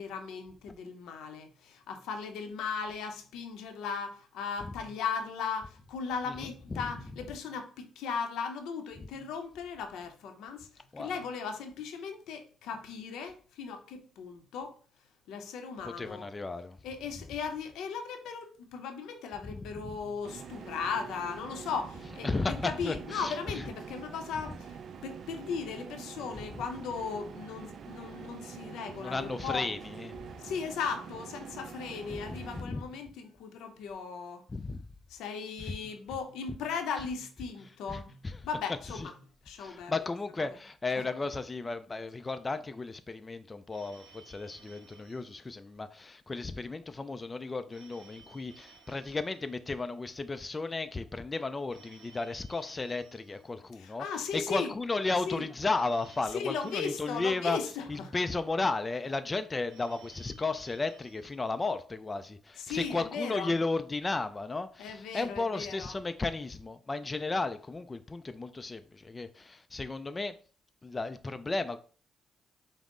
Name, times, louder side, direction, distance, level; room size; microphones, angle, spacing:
voice 1, 0.0-14.8 15.3-16.3 16.8-24.8 25.0-29.7 30.4-34.4 35.1-39.1 39.4-39.9 53.8-54.7 55.3-55.5 56.3-58.1 62.6-63.5 64.8-65.9, left 5 dB, 85° left, 0.6 m, -37 dB
voice 2, 6.3-6.9 9.0-9.1 10.9-11.1 15.8-16.8 19.8-19.9 22.2-23.7 29.0-30.2 32.1-32.8 34.5-34.9 37.9-38.4 39.6-54.1 54.3-57.6 57.9-70.4 70.8-71.8, left 3 dB, 25° left, 0.3 m, -34 dB
sound 1, 20.2-32.6, right 6 dB, 60° right, 0.4 m, -45 dB
Telephone, 43.7-46.2 47.7-50.2 51.7-54.2 55.7-58.2 59.7-62.2, right 5 dB, 75° right, 0.8 m, -59 dB
5.3 x 2.0 x 3.7 m
cardioid pair, 90°, 0 cm